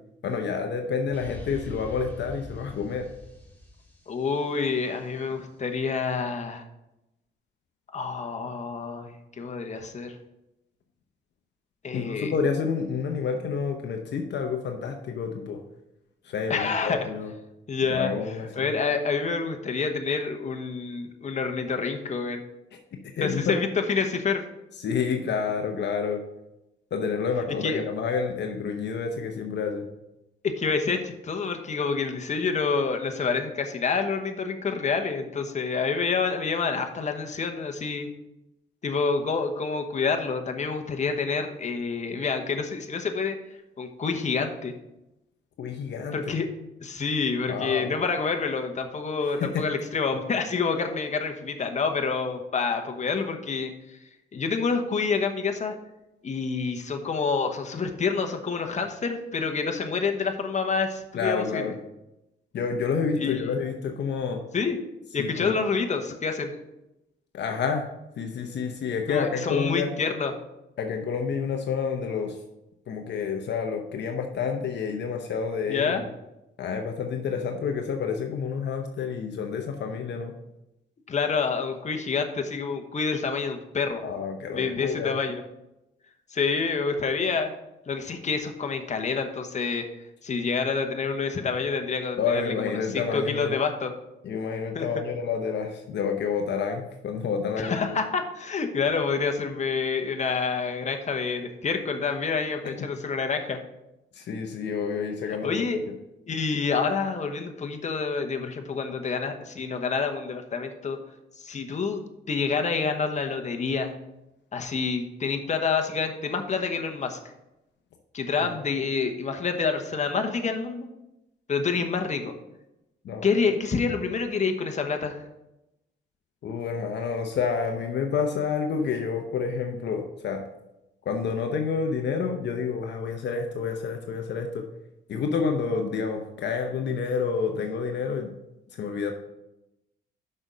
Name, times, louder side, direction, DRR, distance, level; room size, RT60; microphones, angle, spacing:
voice 1, 0.2-3.1 11.9-15.6 16.2-17.3 17.9-18.7 23.1-23.5 24.8-26.2 26.9-29.9 45.6-46.4 47.5-47.9 49.4-49.7 61.1-61.7 62.5-64.4 65.2-65.6 67.3-67.9 68.2-69.9 70.8-72.4 72.9-76.1 76.6-80.3 84.0-85.2 92.2-93.6 94.2-97.9 102.6-102.9 104.1-105.9 123.0-123.4 126.4-130.4 131.1-134.6 135.1-138.3 138.7-139.1, left 5 dB, 60° left, 4 dB, 0.8 m, -29 dB
sound 1, 1.1-4.9, left 1 dB, 10° left, 2.3 m, -43 dB
voice 2, 4.1-6.6 7.9-10.2 11.8-12.3 16.5-17.1 17.7-18.1 18.6-22.4 23.2-24.4 27.6-27.8 30.4-38.1 38.8-43.4 43.8-44.7 46.1-46.5 46.8-53.7 54.3-55.7 56.2-61.7 63.2-63.5 64.5-64.8 65.1-66.6 69.1-70.3 75.7-76.0 81.1-84.0 84.5-85.4 86.3-87.5 87.9-89.8 90.2-92.5 92.9-93.9 94.7-94.9 97.6-103.6 105.4-105.8 106.3-111.0 111.4-112.0 112.3-113.9 114.5-117.2 118.1-120.9 121.5-122.3 123.2-125.2, left 5 dB, 35° left, 5 dB, 1.1 m, -28 dB
6.3 x 5.4 x 6.1 m, 0.91 s
cardioid pair, 90°, 20 cm